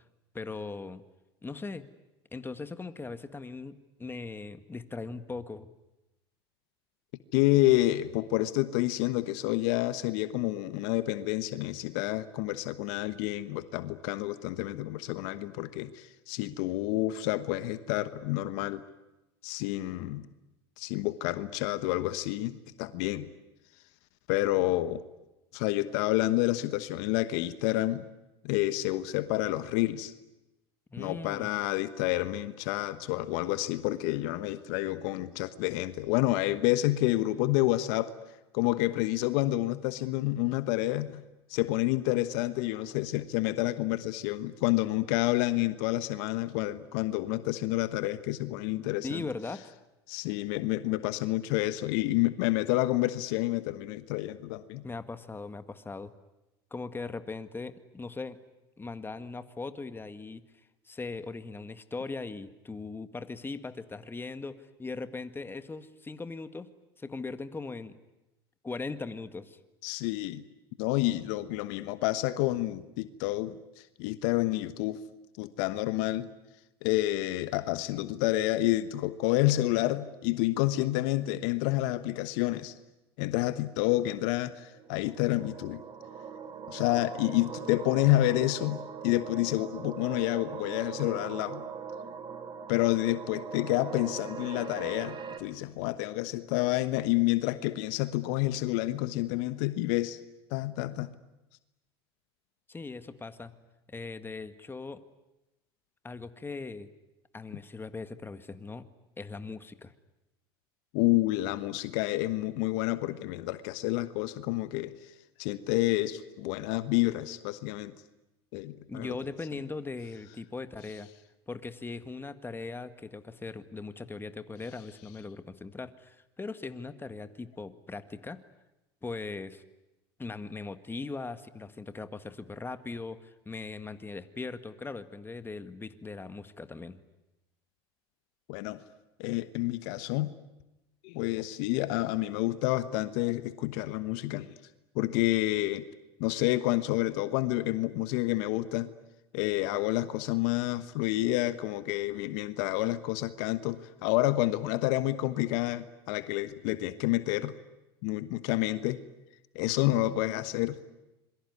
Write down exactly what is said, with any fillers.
Pero, no sé, entonces eso como que a veces también me distrae un poco. Que pues por esto te estoy diciendo que eso ya sería como una dependencia. Necesitas conversar con alguien o estás buscando constantemente conversar con alguien porque si tú, o sea, puedes estar normal sin, sin buscar un chat o algo así, estás bien. Pero, o sea, yo estaba hablando de la situación en la que Instagram eh, se use para los reels, no Mm, para distraerme en chats o algo, algo así, porque yo no me distraigo con chats de gente. Bueno, hay veces que grupos de WhatsApp, como que preciso cuando uno está haciendo un- una tarea, se ponen interesantes y uno se, se, se mete a la conversación. Cuando nunca hablan en toda la semana, cua- cuando uno está haciendo la tarea, es que se ponen sí, interesantes. ¿verdad? Sí, me, me, me pasa mucho eso y, y me, me meto a la conversación y me termino distrayendo también. Me ha pasado, me ha pasado. Como que de repente, no sé, mandan una foto y de ahí se origina una historia y tú participas, te estás riendo y de repente esos cinco minutos se convierten como en cuarenta minutos. Sí, no, y lo, lo mismo pasa con TikTok, Instagram y YouTube. Tú estás normal eh, ha- haciendo tu tarea y tú co- coges el celular y tú inconscientemente entras a las aplicaciones, entras a TikTok, entras a Instagram y tú, o sea, y, y tú te pones a ver eso y después dices, "Bu- bu- bueno, ya voy a dejar el celular al lado. Pero después te quedas pensando en la tarea y tú dices, Juan, tengo que hacer esta vaina. Y mientras que piensas, tú coges el celular inconscientemente y ves, ta, ta, ta. Sí, eso pasa. Eh, de hecho, algo que a mí me sirve a veces, pero a veces no, es la música. Uh, la música es mu- muy buena porque mientras que haces las cosas, como que sientes buenas vibras, básicamente. Eh, para lo Yo que estás haciendo. dependiendo del tipo de tarea, porque si es una tarea que tengo que hacer de mucha teoría, tengo que leer, a veces no me logro concentrar, pero si es una tarea tipo práctica, pues ma- me motiva, si- la siento que la puedo hacer súper rápido, me mantiene despierto, claro, depende del beat de la música también. Bueno, eh, en mi caso, pues sí, a, a mí me gusta bastante escuchar la música, porque, no sé, cuando, sobre todo cuando es mu- música que me gusta, eh, hago las cosas más fluidas, como que mi- mientras hago las cosas canto. Ahora, cuando es una tarea muy complicada a la que le, le tienes que meter mu- mucha mente, eso no lo puedes hacer.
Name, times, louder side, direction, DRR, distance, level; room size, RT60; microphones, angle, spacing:
voice 1, 0.3-1.0 1.4-1.9 2.3-5.7 30.9-31.7 49.0-49.7 54.8-56.1 56.7-58.4 58.8-60.4 60.8-66.7 67.0-67.9 68.6-69.6 102.7-103.5 103.9-105.0 106.0-106.9 107.3-108.9 109.2-109.9 118.9-121.1 121.5-128.4 129.0-129.6 130.2-137.0, left 3 dB, 15° left, 11 dB, 1.8 m, -39 dB
voice 2, 7.3-18.8 19.4-20.3 20.8-23.3 24.3-25.0 25.5-28.0 28.4-30.1 31.0-38.1 38.5-41.2 41.5-49.2 50.1-54.8 69.8-70.4 70.8-75.0 75.4-76.3 76.8-82.7 83.2-85.8 86.7-91.6 92.7-100.2 100.5-101.1 110.9-115.0 115.4-117.9 118.5-119.1 138.5-138.8 139.2-140.3 141.0-144.5 144.9-145.9 146.2-148.9 149.3-157.6 158.0-159.0 159.5-160.8, left 17 dB, 65° left, 13 dB, 1.2 m, -29 dB
sound 1, 84.7-95.4, right 6 dB, 35° right, 3.0 m, -41 dB
26.5 x 23.0 x 9.7 m, 0.97 s
hypercardioid pair, 80°, 13 cm